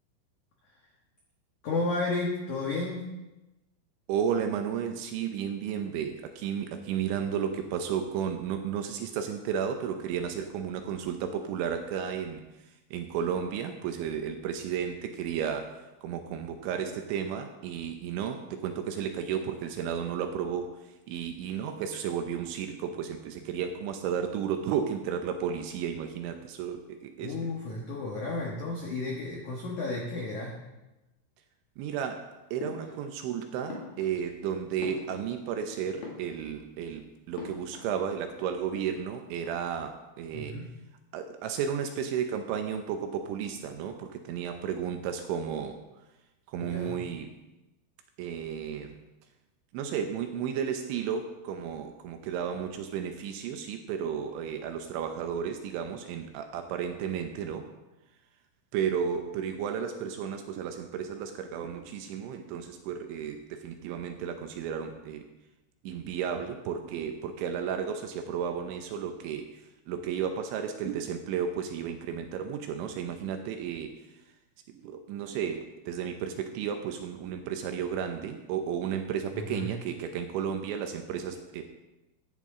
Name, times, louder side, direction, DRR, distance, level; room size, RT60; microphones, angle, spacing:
voice 1, 1.6-3.1 27.2-30.6 40.3-40.7 46.6-47.0 79.3-79.7, left 2 dB, 85° left, -2 dB, 1.7 m, -33 dB
voice 2, 4.1-20.7 21.1-27.4 31.8-40.6 41.1-45.8 46.5-47.3 48.2-49.0 49.7-57.7 58.7-65.3 65.8-73.9 74.8-81.7, right 8 dB, 80° right, 6 dB, 2.9 m, -33 dB
sound 1, 32.6-33.3 33.7-35.6 35.9-36.8 37.4-38.0 38.2-38.3 38.6-39.3, left 4 dB, 55° left, 3.4 m, -44 dB
14.5 x 10.5 x 3.7 m, 1.0 s
omnidirectional pair, 5.9 m